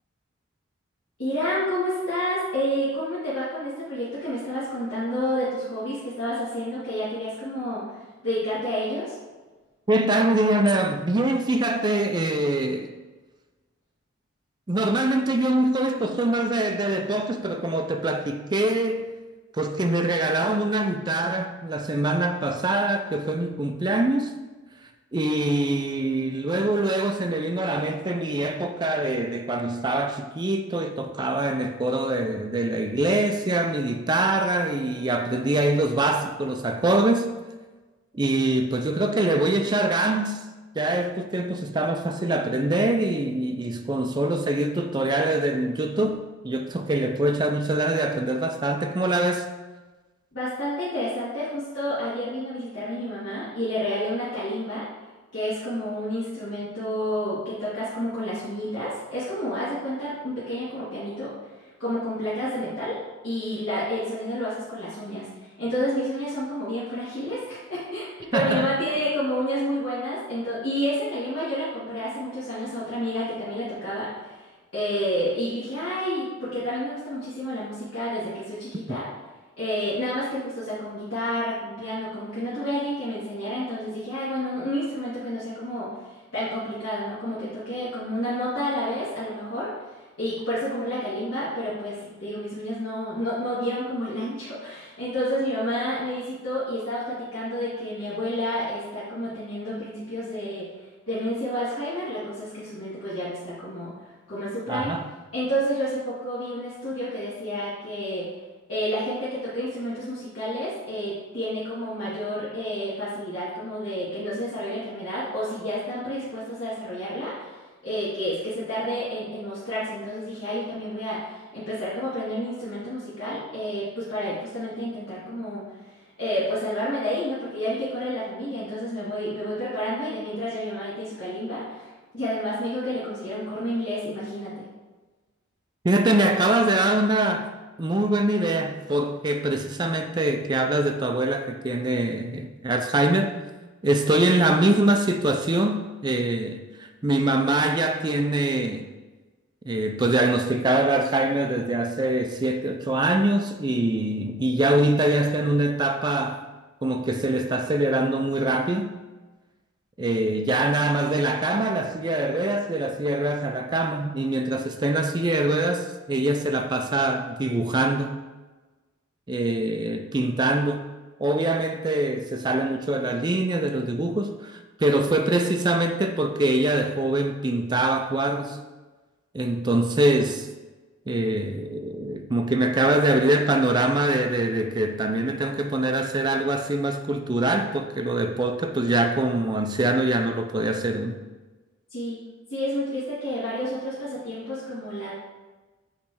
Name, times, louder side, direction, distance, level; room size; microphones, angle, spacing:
voice 1, 1.2-7.8 8.2-9.1 50.3-54.8 55.3-63.0 63.2-79.0 79.6-100.7 101.1-104.9 105.3-108.3 108.7-125.9 126.2-134.6 191.9-192.2 192.5-195.1, equal, 65° left, 2.2 m, -30 dB
voice 2, 9.9-12.9 14.7-19.0 19.6-24.4 25.1-37.3 38.1-40.4 40.8-49.5 68.3-68.7 78.9-79.0 104.7-105.0 135.8-137.5 137.8-143.4 143.8-148.9 149.7-156.4 156.8-159.0 160.0-168.2 169.3-170.9 171.2-178.6 179.3-180.5 181.1-191.2, right 1 dB, 20° right, 0.4 m, -24 dB
8.7 x 3.2 x 4.5 m
head